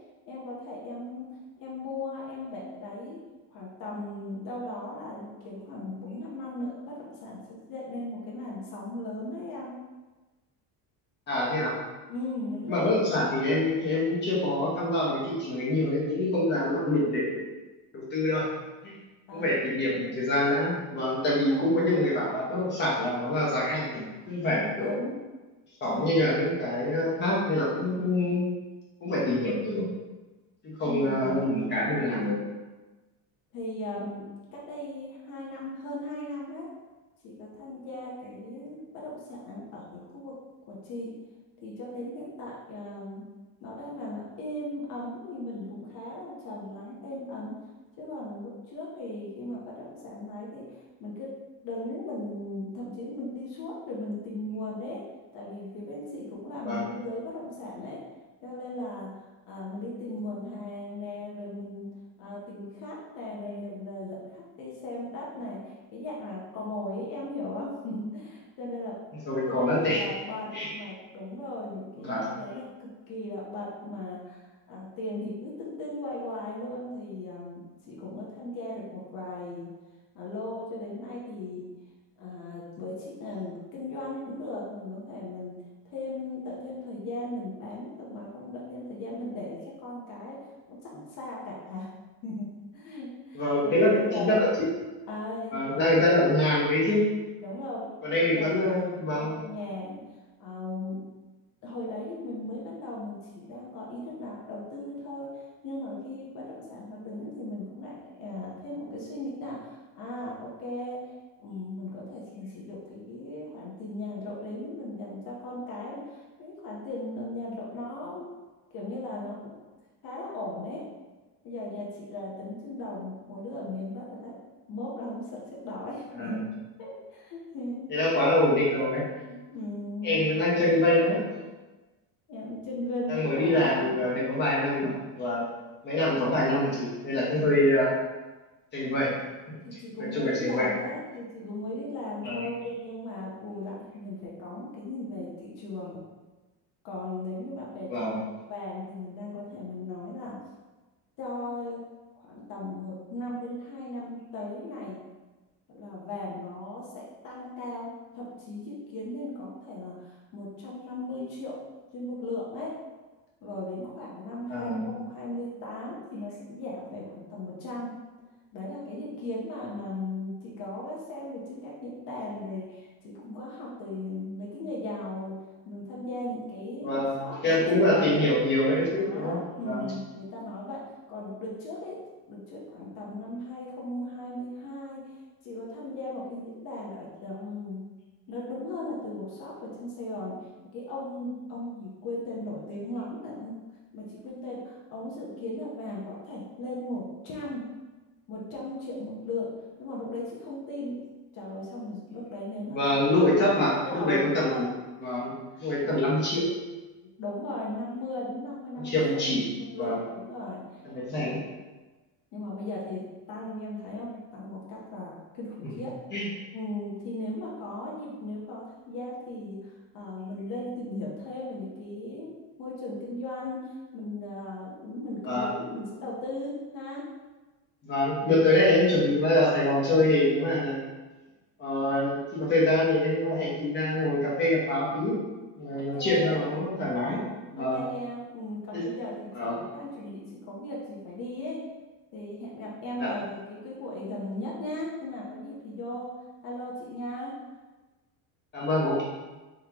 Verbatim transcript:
em có thể em em mua em để đấy khoảng tầm đâu đó là kiếm khoảng bốn năm năm nữa bất động sản sẽ dậy lên một cái làn sóng lớn đấy em. À thế à? Ừ, đúng Mà bất rồi. động sản thì em thì em cũng chưa có tham gia cái thị trường ấy nhiều nên cũng không dám mạo hiểm để đầu tư đâu. Cũng phải À, tìm hiểu một thời gian đã. Vâng, tại vì cũng có vâng, nhiều người bảo là bất động sản là nó là dài hạn, không phải là kiểu đúng. Ờ, sống như là những cái ờ, khác, nên là cũng cũng cũng phải tìm hiểu nhiều chứ ừ, không ờ, đúng. một cái mình làm được. Thì um, cách đây hai năm hơn hai năm đấy, chị có tham gia cái bất động sản ở cái khu vực của chị, thì cho đến hiện tại um, nó đang là nó êm ấm, thì mình cũng khá là trầm lắng êm ấm. Chứ còn lúc trước thì khi mà bất động sản đấy thì mình cứ đứng, mình thậm chí mình đi suốt để mình tìm nguồn đấy, tại vì phía bên chị cũng làm Vâng. môi giới bất động sản đấy, cho nên là à, mình đi tìm nguồn hàng nè, rồi mình à, tìm khách nè, rồi mình à, dẫn khách đi xem đất này, cái dạng là cò mồi ấy, em hiểu không? Cho nên là Rồi cực còn đất kỳ để là bận, mà đúng rồi, những cái và năm đấy là cực kỳ là bận mà à, tiền thì cứ tưng tưng hoài hoài luôn. Thì à, chị cũng có tham gia được một vài à, lô, cho đến nay thì à, với chị là kinh doanh cũng được, mình có thể mình thêm đợi thêm thời gian mình bán cũng được, mà không đợi thêm thời gian mình để cho con cái cũng chẳng sao cả. vâng, Bởi thế vì là bây cũng chính giờ, ra là chị à, vâng, đang giai đoạn nhàn đấy chứ. đúng rồi, Còn đây bây thì giờ vẫn ờ, là vâng. đang nhàn. Ờ, hồi đấy thì mình mới bắt đầu, mình chỉ đang có ý định là đầu tư thôi, nhưng mà khi bất động sản nó đứng thì mình cũng lại à, thêm một cái suy nghĩ là à ok, ừm, mình có thể mình sử dụng cái, cái khoản tiền nhàn rỗi đấy mình dành cho con cái, cái khoản tiền nhàn rỗi nó kiểu như là nó cũng khá là ổn đấy. Bây giờ nhà chị là đứng trên đầu mỗi đứa ở miếng đất rồi đấy, mốt là không sợ chết đói. À, thế là quá là ổn định rồi. Em Ừm, vẫn đang chênh vênh đấy, em chênh vênh đang mới đi hả? làm được ờ, được có vài năm mà và mới làm có vài năm mà chị, nên là cũng hơi uh, chênh vênh, Thì chị nói cũng chung mới là đi chênh vênh. làm đấy, thì chị cũng mới đi làm Vâng. thôi, nhưng mà bù lại thì mình phải có một cái nhìn về thị trường. Còn nếu như mà về thị Vâng. trường vàng thì mình đang có thể mình nói là cho khoảng tầm một năm đến hai năm tới này là vàng nó sẽ tăng cao, thậm chí dự kiến lên có thể là một trăm năm mươi triệu trên một lượng ấy, rồi đến khoảng năm À, hai không hai tám thì nó sẽ giảm về khoảng tầm một trăm. Đấy là cái dự kiến mà mà chị có xem được trên các diễn đàn, rồi chị cũng có học từ mấy cái người giàu tham gia những cái vâng, workshop thì em thị cũng là trường tìm ấy. hiểu nhiều đấy chứ đúng Đó, không? ừ, Vâng. người ta nói vậy. Còn đợt trước ấy, đợt trước khoảng tầm năm hai không hai hai, chị có tham gia một cái diễn đàn ở um, nó đúng hơn là từ workshop ở trên Sài Gòn. Cái ông ông gì quên tên, nổi tiếng lắm là ông, mà chị quên tên. Ông dự kiến là vàng có thể lên một trăm một trăm triệu một lượng, nhưng mà lúc đấy chị không tin. Trời ơi, xong rồi lúc đấy nếu mà chị Vâng, lúc ấy thấp mà, lúc đấy có giàu, tầm vâng, lúc ấy tầm năm triệu, đúng rồi, năm mươi đến năm mươi năm mươi triệu một triệu một, chỉ. một lượng, Vâng, đúng rồi. em thấy rẻ. Nhưng mà bây giờ thì tăng, em thấy không, tăng một cách là kinh khủng khiếp. Ừ, thì nếu mà có dịp, nếu có tham gia thì ờ, mình lên tìm hiểu thêm về những cái môi trường kinh doanh, mình ờ, mình có Vâng, lý thì mình sẽ đầu tư ha. vâng, đợt tới này em chuẩn bị quay vào Sài Gòn chơi thì nếu mà ờ, chị có thời gian thì em có hẹn chị ra ngồi cà phê cà pháo tí, ngồi nói Ok, chuyện cho nó thoải mái. ok Vâng. em. Ừ, còn bây giờ thì chị Vâng. cũng đang chuẩn bị, chị có việc chị phải đi ấy, thì hẹn gặp em Dạ. vào một cái cái buổi gần nhất nhá, khi nào có dịp thì vô alo chị nha. Cảm ơn.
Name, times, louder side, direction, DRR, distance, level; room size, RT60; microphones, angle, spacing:
voice 1, 0.3-1.3 1.6-3.2 3.5-9.8 12.1-12.9 19.3-19.5 24.8-25.2 25.8-26.3 30.8-31.5 33.5-34.3 34.5-36.7 37.2-40.4 40.7-41.1 41.6-43.2 43.6-47.6 48.0-51.3 51.6-55.0 55.3-58.0 58.4-59.1 59.5-69.0 69.5-77.6 77.9-79.7 80.1-81.7 82.2-85.5 85.9-91.9 92.2-94.5 95.1-95.6 97.4-100.0 100.4-101.0 101.6-111.0 111.4-118.3 118.7-119.6 120.0-120.8 121.4-124.3 124.7-126.4 126.8-127.9 129.3-130.2 132.3-134.1 139.6-146.0 146.8-148.1 148.5-150.3 151.2-151.8 152.1-155.0 155.7-161.6 161.9-162.7 163.4-167.9 168.5-175.4 175.6-178.3 179.0-180.8 181.1-182.0 182.3-185.1 185.4-187.8 188.3-190.3 190.7-193.6 193.9-197.6 198.3-199.5 199.8-201.0 201.3-202.8 203.2-204.6 205.0-205.3 205.8-205.9 207.2-209.4 209.7-210.8 211.1-211.4 212.3-215.9 216.5-227.1 235.7-236.4 237.6-241.6 242.1-246.1 246.4-247.3, left 2 dB, 50° left, -4 dB, 0.8 m, -37 dB
voice 2, 11.3-11.7 12.6-17.5 17.9-18.5 18.8-18.9 19.3-25.0 25.8-28.4 29.0-29.9 30.6-32.4 56.6-56.9 69.3-70.0 70.5-70.7 72.0-72.3 93.3-94.5 95.5-97.1 98.0-99.4 126.1-126.4 127.9-129.1 130.0-131.2 133.1-135.5 135.8-137.9 138.7-139.2 139.5-139.6 140.0-140.7 142.2-142.5 147.9-148.2 164.5-164.9 176.8-177.2 177.4-179.4 179.6-179.8 202.7-204.7 205.0-205.3 205.6-206.5 208.8-209.5 209.8-210.0 210.8-211.4 216.1-216.3 225.2-225.5 227.8-230.8 231.6-235.2 235.6-237.2 237.5-237.8 238.7-238.9 239.3-239.6 243.0-243.1 248.5-249.0, left 1 dB, 25° left, -5 dB, 1.0 m, -25 dB
3.7 x 3.1 x 2.9 m, 1.2 s
cardioid pair, 170°, 43 cm